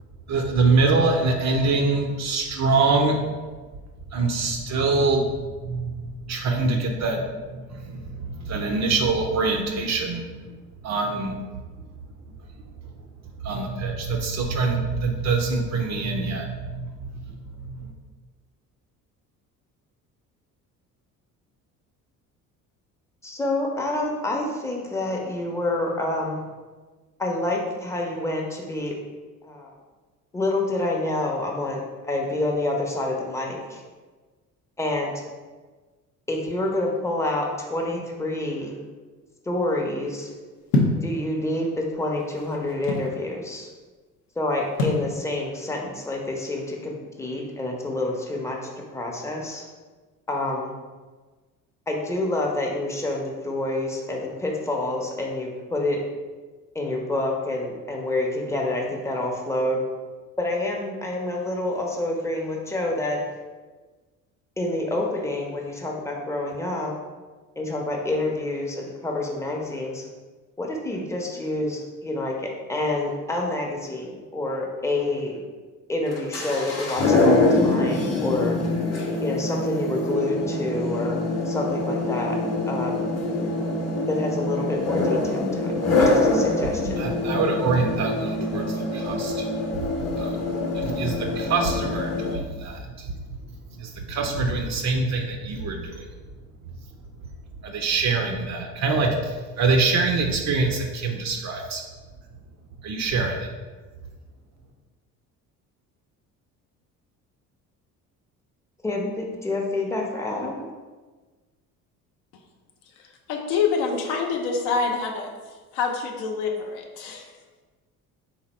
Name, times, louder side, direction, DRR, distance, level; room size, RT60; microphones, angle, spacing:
voice 1, 0.3-3.2 4.1-7.2 7.5-10.2 10.8-11.3 13.4-16.8 17.3-17.8 87.0-89.5 90.2-90.4 90.8-93.1 93.8-96.0 97.6-99.1 99.6-101.8 102.8-103.5, right 3 dB, 40° right, 3 dB, 0.6 m, -24 dB
voice 2, 23.2-26.5 27.2-28.9 29.4-29.7 30.3-33.8 34.8-35.1 36.3-38.8 39.5-40.3 41.0-43.7 44.4-49.6 50.3-50.7 51.9-56.0 56.7-59.8 60.4-63.2 64.6-66.9 67.6-70.0 70.6-75.4 75.9-78.6 79.2-81.2 81.4-82.4 82.6-83.0 84.1-85.7 86.1-87.1 108.8-110.7, left 2 dB, 5° left, -1 dB, 0.6 m, -28 dB
sound 1, 40.7-41.1 41.9-43.1 44.8-45.1, left 2 dB, 90° left, 0.6 m, -23 dB
sound 2, 76.1-92.4, left 2 dB, 35° left, 0.9 m, -24 dB
voice 3, 113.3-115.3 115.7-117.3, left 5 dB, 60° left, 1 dB, 0.7 m, -26 dB
3.9 x 2.0 x 4.3 m, 1.3 s
figure-of-eight pair, 55°, 45 cm